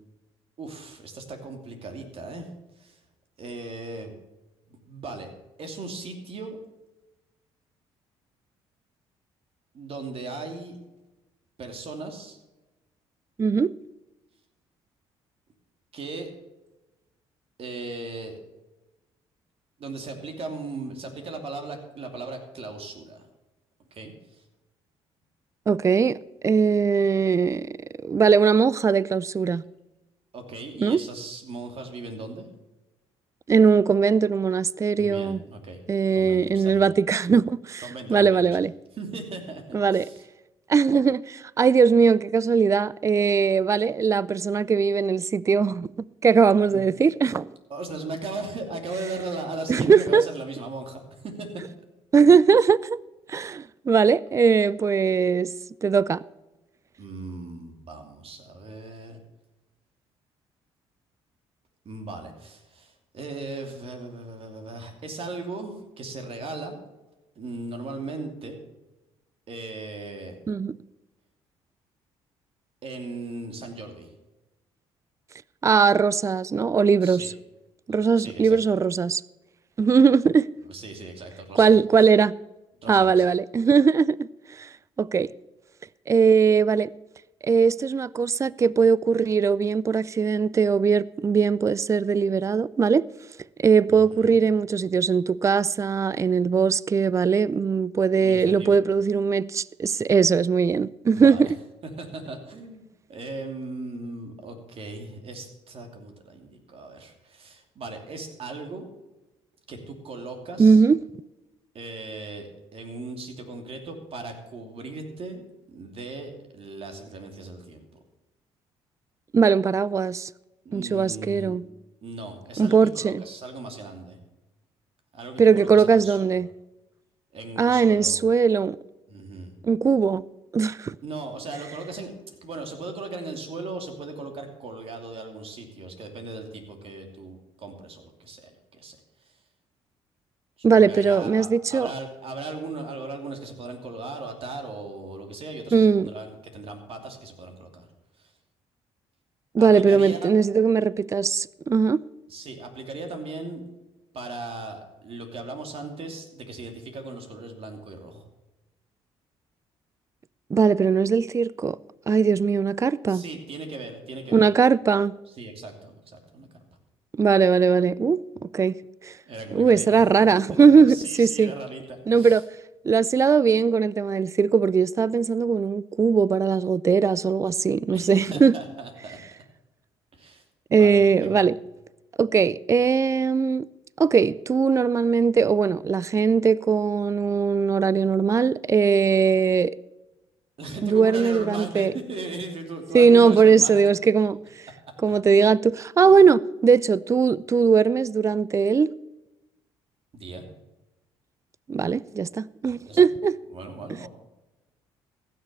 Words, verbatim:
Uf, esta está complicadita, ¿eh? Eh, Vale, es un sitio donde hay personas Ujú. que... eh, donde se aplica, se aplica la palabra, la palabra clausura, ¿ok? Ok. eh, Vale, una monja de clausura, Ok, ¿y ¿no? esas monjas viven dónde? En un convento, en un monasterio, Bien, ok, eh, convento, en está el bien. Vaticano. Convento, Vale, vale, convento, sí. vale. Vale. Ay, Dios mío, qué casualidad. Eh, vale, la persona que vive en el sitio que acabamos de decir. Ostras, me acaba, acabo de ver a la, a la siguiente que va a ser la misma monja. Vale, eh, pues te toca. Mm, vamos a ver. Vale. Eh, es algo que se regala normalmente eh, Ujú. en San Jordi. Ah, rosas, ¿no? O libros. Sí, sí, Rosas, libros o exacto. rosas. Sí, sí, exacto. ¿Cuál, Rosas. cuál era? Ah, vale, Rosas. vale. Ok. Eh, vale. Eh, esto es una cosa que puede ocurrir o bien por accidente o bien, bien puede ser deliberado, ¿vale? Eh, puede Ujú. ocurrir en muchos sitios, en tu casa, en el bosque, ¿vale? Mm, puede, lo puede Iniciativa. producir un match. Eso es muy bien. Vale. Em, ok, esta, ¿cómo te la indico? A ver. Vale, es algo que tú colocas Ujú. eh, en un sitio concreto para cubrirte de las inclemencias del tiempo. Vale, un paraguas, un chubasquero, Mm, no, es un algo que porche. colocas, es algo más grande. Algo que tú ¿Pero que colocas en el colocas dónde? suelo. En el Ah, en el suelo. suelo, Ujú. un cubo. No, o sea, lo colocas en... Bueno, se puede colocar en el suelo o se puede colocar colgado de algún sitio. Es que depende del tipo que tú compres o lo que sea, yo qué sé. Supongo Vale, que pero me has ha- dicho... habrá, habrá, alguno- habrá algunas que se podrán colgar o atar o lo que sea y otras que, se mm, pondrán, que tendrán patas que se podrán colocar. vale, pero me- Aplicaría, necesito que me repitas. Ajá. sí, aplicaría también para lo que hablamos antes de que se identifica con los colores blanco y rojo. Vale, pero no es del circo. Ay, Dios mío, ¿una carpa? Sí, tiene que ver, tiene que ¿Una ver. carpa? Sí, exacto, exacto, una carpa. Vale, vale, vale. Uh, ok. Era Uh, esa complicadita. era rara. Sí, Sí, sí, era sí. rarita. No, pero lo has hilado bien con el tema del circo porque yo estaba pensando como en un cubo para las goteras o algo así, no sé. Vale, Eh, venga. vale, ok. em, ok, tú normalmente, o bueno, la gente con un horario normal eh, La gente con un duerme horario normal. durante... Tú, tú Sí, haces no, horas por eso digo, normales. es que como, como te diga tú... Ah, bueno, de hecho, tú, tú duermes durante él. Día. Vale, ya está. Ya está. Bueno, bueno.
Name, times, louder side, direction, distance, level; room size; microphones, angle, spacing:
voice 1, 0.6-2.5 2.8-3.0 3.4-4.1 4.7-5.3 5.6-6.6 9.7-10.8 11.6-12.4 15.9-16.3 17.6-18.4 19.8-23.3 23.9-24.4 30.3-32.5 35.0-35.8 36.1-36.8 37.8-38.4 39.0-40.2 46.7-46.8 47.7-51.5 57.0-59.2 61.8-66.8 67.4-68.6 69.5-70.5 72.8-74.1 77.0-77.3 77.9-78.6 80.7-81.7 82.8-83.3 93.9-94.3 98.1-98.8 101.1-101.5 101.8-108.9 109.7-110.8 111.7-115.4 115.7-117.9 120.6-121.5 122.0-124.2 125.1-126.4 127.3-128.2 129.1-129.6 131.0-132.1 132.4-139.0 139.2-139.4 140.7-147.9 148.2-148.3 149.6-150.3 152.3-153.6 154.1-158.2 163.1-164.5 165.4-166.6 169.3-170.0 170.5-172.4 177.9-179.2 180.1-180.4 180.7-181.4 190.6-193.7 196.0-196.2 200.1-200.5 202.6-203.0 203.5-204.1, right 3 dB, 55° right, 2.7 m, -37 dB
voice 2, 13.4-13.7 25.7-26.2 26.4-27.7 28.0-29.6 30.8-31.0 33.5-35.4 35.9-38.7 39.7-40.1 40.7-45.9 46.2-47.5 49.7-50.3 52.1-53.0 53.3-55.5 55.8-56.2 70.5-70.8 75.6-77.3 77.9-79.2 79.8-80.5 81.6-82.3 82.9-84.3 84.6-84.7 85.0-85.3 86.1-86.9 87.4-93.0 93.6-101.5 110.6-111.0 119.3-120.3 120.7-121.6 122.6-123.2 125.4-126.5 127.6-128.8 129.6-130.2 130.5-131.0 140.6-141.9 145.7-146.1 149.5-152.0 160.5-161.8 162.1-163.2 164.3-165.1 167.2-168.8 169.0-169.1 169.5-171.5 172.1-172.4 172.8-178.5 180.7-181.6 182.2-183.7 184.0-189.7 190.8-191.9 192.9-194.4 195.0-198.9 201.7-203.4, right 6 dB, 25° right, 0.4 m, -20 dB
15.0 x 6.7 x 6.9 m
supercardioid pair, 75°, 12 cm